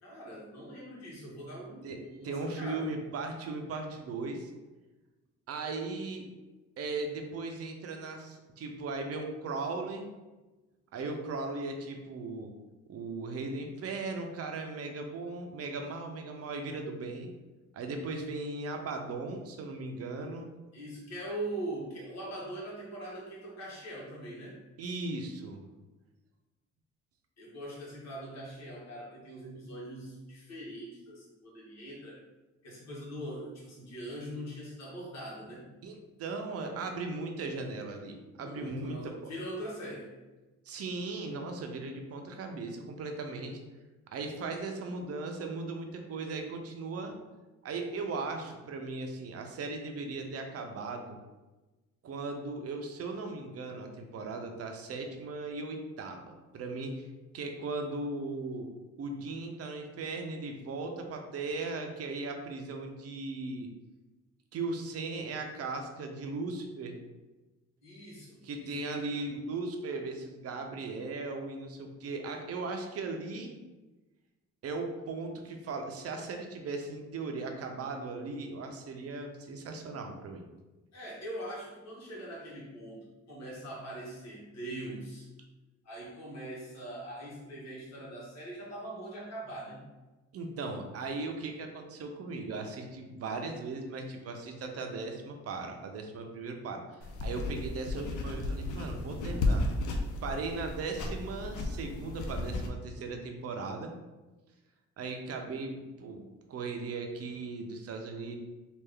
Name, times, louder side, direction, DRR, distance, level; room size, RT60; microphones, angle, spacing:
voice 1, 0.0-2.9 20.7-24.6 27.4-32.2 32.6-35.6 38.3-40.1 67.8-68.8 80.9-85.3 85.8-89.8, right 1 dB, 60° left, -5 dB, 1.5 m, -42 dB
voice 2, 2.2-4.5 5.5-6.3 6.8-10.1 10.9-12.5 12.9-17.3 17.7-20.5 24.8-25.6 35.8-39.3 40.7-43.6 44.1-47.2 47.6-51.2 52.0-57.1 57.3-58.7 59.0-63.7 64.5-67.0 68.4-73.5 74.6-80.4 90.3-99.6 100.2-103.9 105.0-108.4, right 3 dB, 50° right, 4 dB, 0.6 m, -37 dB
sound 1, 97.0-102.7, left 2 dB, 85° left, 0.6 m, -33 dB
3.3 x 2.5 x 3.6 m, 1.1 s
cardioid pair, 90°, 30 cm